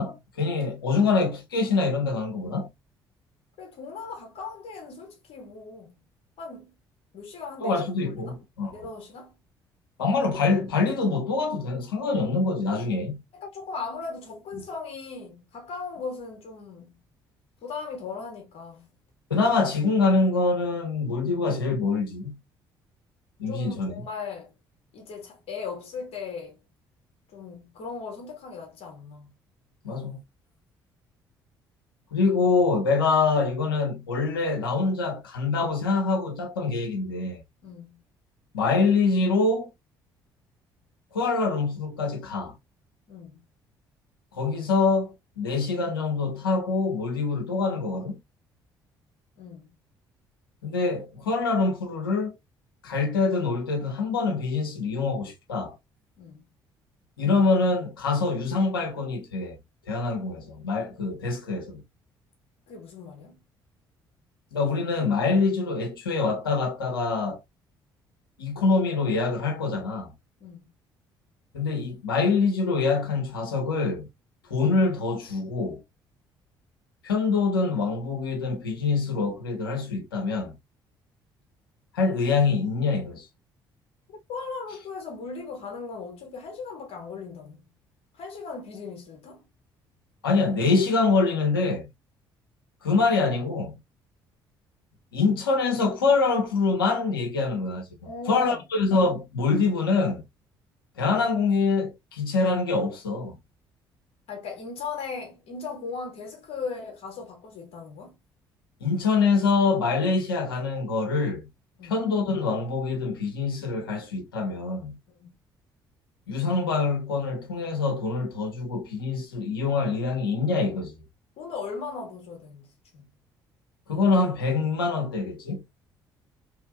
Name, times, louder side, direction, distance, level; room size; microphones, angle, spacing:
voice 1, 0.0-2.7 7.6-8.7 10.0-13.2 19.3-22.4 23.4-23.9 29.8-30.2 32.1-37.4 38.5-39.7 41.1-42.6 44.3-48.2 50.6-52.3 52.8-55.8 57.2-59.6 59.9-61.8 64.5-67.4 68.4-70.1 71.5-74.1 74.5-75.8 77.0-80.6 81.9-83.3 90.2-91.9 92.8-93.8 95.1-97.9 98.3-100.2 101.0-103.4 108.8-111.5 111.8-115.0 116.3-120.9 123.9-125.6, left 4 dB, 85° left, 0.6 m, -25 dB
voice 2, 3.6-6.0 6.4-6.7 7.1-8.4 8.7-9.4 13.3-17.0 17.6-18.9 23.5-24.5 24.9-26.6 27.3-29.3 37.6-38.0 43.1-43.4 49.4-49.7 56.2-56.4 62.7-63.4 70.4-70.7 84.1-87.6 88.1-89.4 98.1-98.7 104.3-108.2 111.8-112.0 115.2-115.3 121.4-122.7 122.9-123.1, left 5 dB, 60° left, 1.0 m, -38 dB
2.8 x 2.4 x 2.4 m
hypercardioid pair, 50°, 12 cm